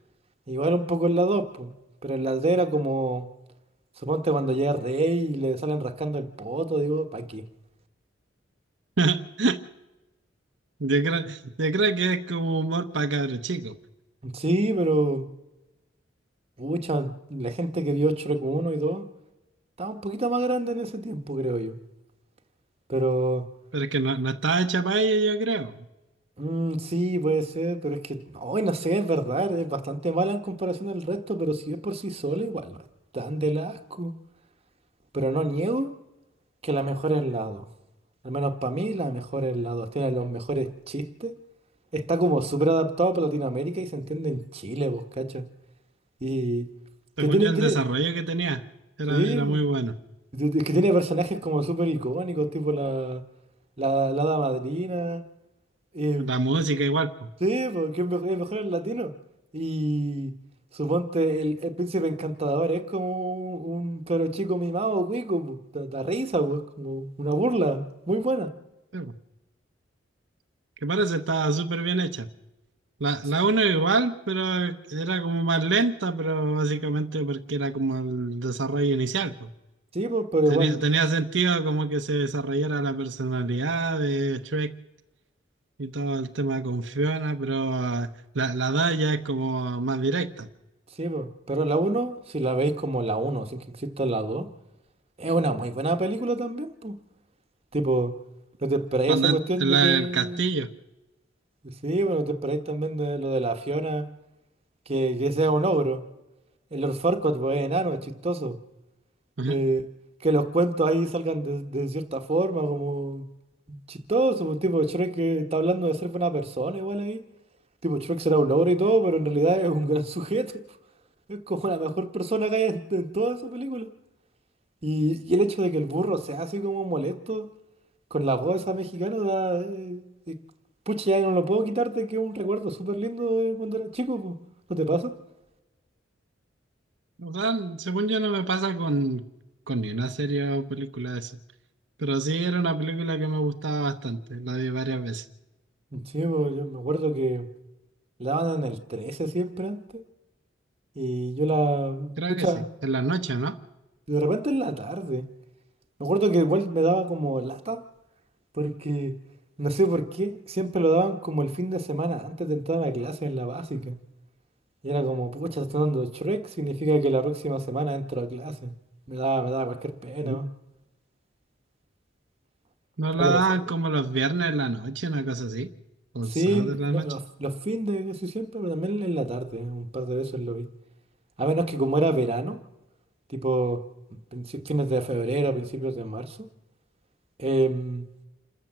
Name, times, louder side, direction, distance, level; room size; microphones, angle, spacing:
voice 1, 0.5-1.7 2.0-3.3 4.0-7.4 14.2-15.3 16.6-19.1 19.8-21.8 22.9-23.5 26.4-32.8 33.1-34.1 35.1-35.9 36.6-37.7 38.2-41.4 41.9-45.5 46.2-46.7 47.2-47.8 49.1-49.6 50.3-53.2 53.8-55.2 55.9-56.5 57.4-59.1 59.5-60.3 60.7-68.5 79.9-80.8 91.0-94.5 95.2-97.0 97.7-98.1 98.6-100.4 101.6-104.1 104.9-106.0 106.7-108.6 109.5-109.8 110.2-113.2 113.7-117.2 117.8-120.5 121.3-123.9 124.8-127.5 128.1-130.3 130.9-134.4 134.7-135.2 145.9-147.5 148.2-150.0 151.0-152.6 154.1-155.3 156.0-157.8 158.5-159.2 159.6-164.0 164.8-168.7 169.1-170.5 173.2-173.4 176.2-180.7 181.4-182.6 183.3-183.8 184.3-186.4 187.4-188.0, right 2 dB, 35° right, 1.2 m, -26 dB
voice 2, 9.0-9.6 10.8-13.8 23.7-25.8 47.2-48.6 49.0-50.0 56.2-57.3 68.9-69.1 70.8-72.3 73.0-79.5 80.5-84.7 85.8-88.1 88.3-90.5 99.1-100.7 109.4-109.6 137.2-139.2 139.7-141.3 142.0-145.2 152.2-152.5 152.8-153.6 170.2-170.4 173.0-175.7 176.1-177.1, right 3 dB, 75° right, 0.9 m, -26 dB
27.5 x 13.5 x 7.4 m
head